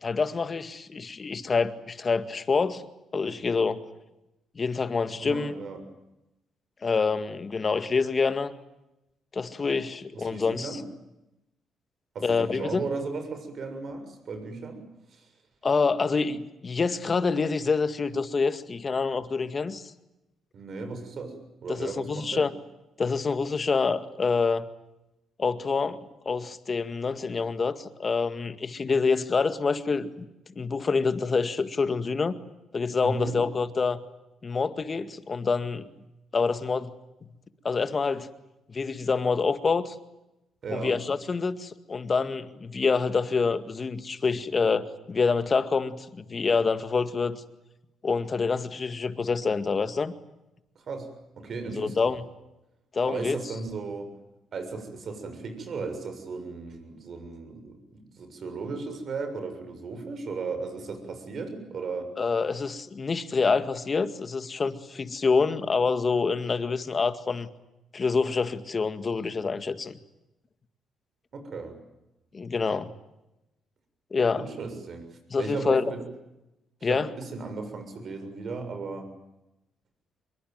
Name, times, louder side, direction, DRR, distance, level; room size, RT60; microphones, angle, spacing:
voice 1, 0.0-2.9 3.1-3.8 4.6-5.6 6.8-8.5 9.3-10.8 12.2-12.8 15.6-19.9 21.7-22.5 23.0-24.6 25.4-26.0 26.3-30.3 30.6-32.4 32.7-34.0 34.4-35.9 36.3-36.9 37.6-38.3 38.7-40.0 40.7-47.4 48.0-50.1 51.7-52.2 52.9-53.4 62.2-67.5 67.9-69.9 72.3-72.9 74.1-74.4 75.3-75.8 76.8-77.1, left 4 dB, 35° left, 10 dB, 2.0 m, -26 dB
voice 2, 5.2-5.8 10.1-10.8 12.1-14.8 15.1-15.3 20.5-22.4 33.0-33.4 40.6-41.0 50.7-51.1 51.4-52.1 53.0-54.1 54.5-62.1 71.3-71.7 74.3-75.1 75.4-76.0 76.8-79.1, right 4 dB, 55° right, 8 dB, 6.8 m, -36 dB
25.0 x 22.5 x 9.3 m, 0.93 s
cardioid pair, 90°, 0 cm